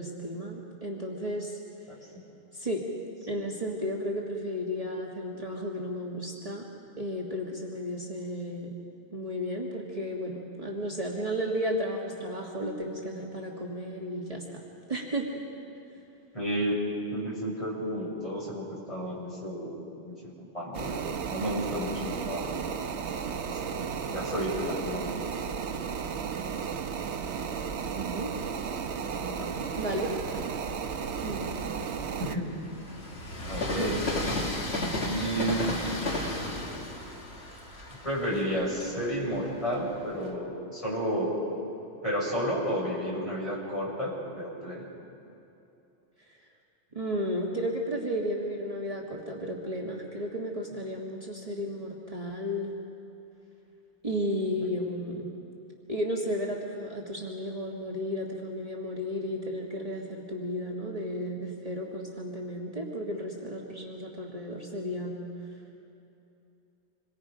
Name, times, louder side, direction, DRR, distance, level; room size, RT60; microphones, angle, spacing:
voice 1, 0.0-1.6 2.5-2.9 3.3-6.7 7.0-8.8 9.1-14.6 14.9-15.3 27.9-28.3 29.8-30.1 31.2-31.5 33.7-34.0 47.0-52.7 54.0-55.3 55.9-65.3, equal, 30° right, -3 dB, 1.8 m, -33 dB
voice 2, 16.3-16.8 17.1-19.7 20.0-22.9 23.2-25.3 29.1-29.8 31.5-31.6 32.2-32.6 33.5-34.0 35.1-35.7 37.9-41.4 42.0-44.8 54.6-54.7, equal, 30° left, -4 dB, 5.7 m, -32 dB
sound 1, 20.7-32.4, right 6 dB, 75° right, 1.1 m, -34 dB
Train, 27.4-29.1 29.7-40.3, left 1 dB, 65° left, 2.5 m, -35 dB
27.0 x 22.5 x 5.2 m, 2.8 s
omnidirectional pair, 1.2 m